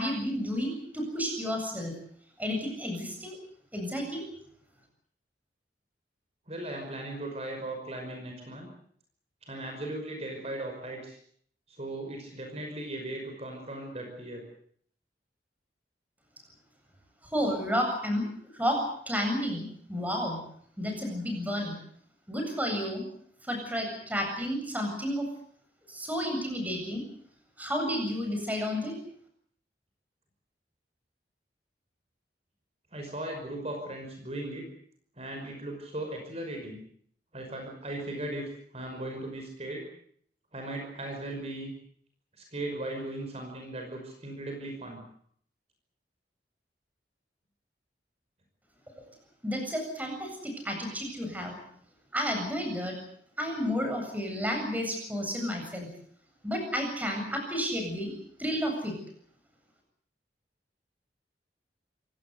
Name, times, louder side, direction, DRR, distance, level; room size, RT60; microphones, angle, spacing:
voice 1, 0.0-1.9 2.4-3.4 3.7-4.3 17.3-18.3 18.5-20.4 20.8-21.7 22.3-23.0 23.4-25.3 25.9-27.0 27.6-28.9 49.0-49.1 49.4-51.6 52.1-53.0 53.4-55.9 56.4-58.1 58.4-58.9, equal, 10° right, 3 dB, 7.8 m, -31 dB
voice 2, 6.5-8.7 9.4-11.2 11.7-14.4 32.9-34.7 35.2-36.8 37.3-39.9 40.5-41.7 42.3-45.0, right 1 dB, 35° right, 3 dB, 5.5 m, -37 dB
26.5 x 18.0 x 8.3 m, 0.62 s
head